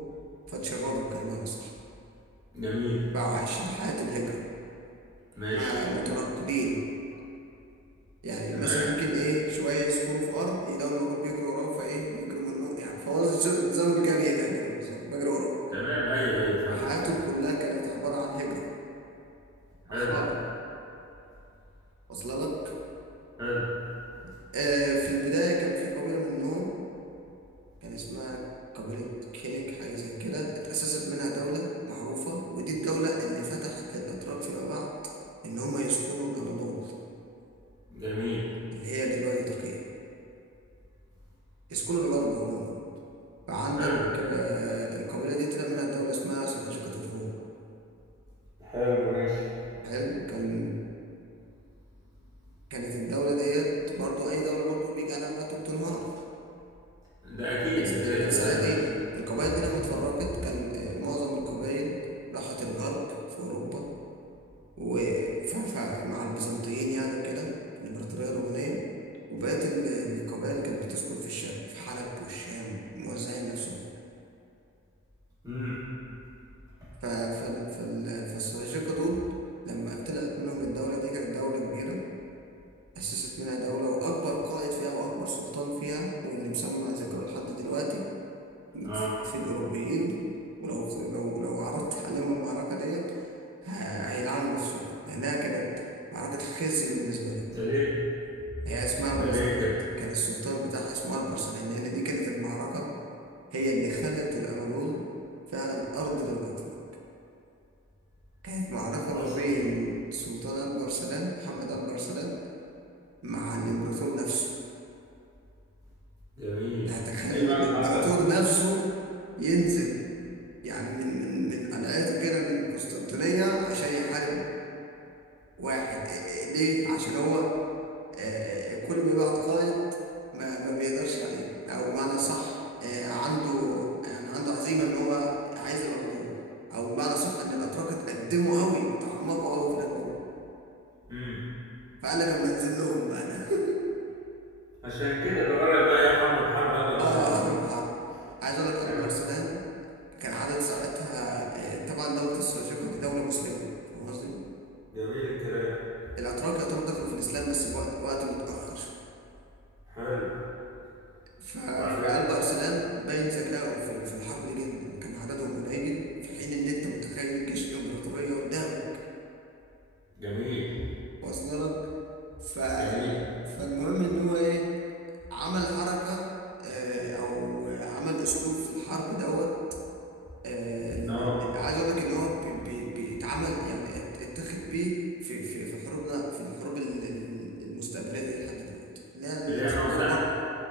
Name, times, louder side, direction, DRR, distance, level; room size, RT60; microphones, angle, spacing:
voice 1, 0.5-1.7 3.1-4.4 5.5-6.8 8.2-15.5 16.7-18.6 19.9-20.3 22.1-22.7 24.2-26.8 27.8-28.5 28.7-34.9 35.4-36.9 38.7-39.8 41.7-42.8 43.5-47.3 49.8-50.8 52.7-56.1 57.7-57.9 58.2-58.8 59.1-62.0 62.3-63.0 63.4-63.9 64.8-67.5 67.8-68.8 69.3-73.9 77.0-79.3 79.6-82.0 83.0-88.1 88.7-88.9 89.2-90.2 90.6-93.1 93.6-95.7 96.1-97.4 98.6-102.9 103.5-105.0 105.5-106.7 108.4-112.4 113.2-114.5 116.8-118.9 119.4-120.0 120.6-124.4 125.6-127.5 128.1-129.8 130.3-136.4 136.7-140.2 142.0-143.8 147.0-147.9 148.4-149.6 150.2-153.7 153.9-154.4 156.2-158.9 161.4-168.8 171.2-171.8 172.4-174.7 175.3-176.3 176.6-179.5 180.4-188.8 189.1-189.7 190.0-190.2, right 1 dB, 85° right, -1 dB, 0.5 m, -31 dB
voice 2, 2.5-3.0 5.3-5.7 8.5-8.8 15.7-16.9 19.9-20.2 23.4-23.6 37.9-38.4 43.8-44.2 48.6-49.4 57.2-58.7 75.4-75.8 88.8-89.1 97.4-97.9 98.6-98.7 99.1-99.7 109.1-109.3 116.4-116.9 117.3-118.0 141.1-141.4 144.8-147.4 148.8-149.1 154.9-155.7 159.9-160.3 161.8-162.1 170.2-170.7 172.8-173.1 181.1-181.4 189.5-190.2, equal, 15° right, -10 dB, 0.8 m, -28 dB
4.5 x 3.2 x 2.3 m, 2.7 s
head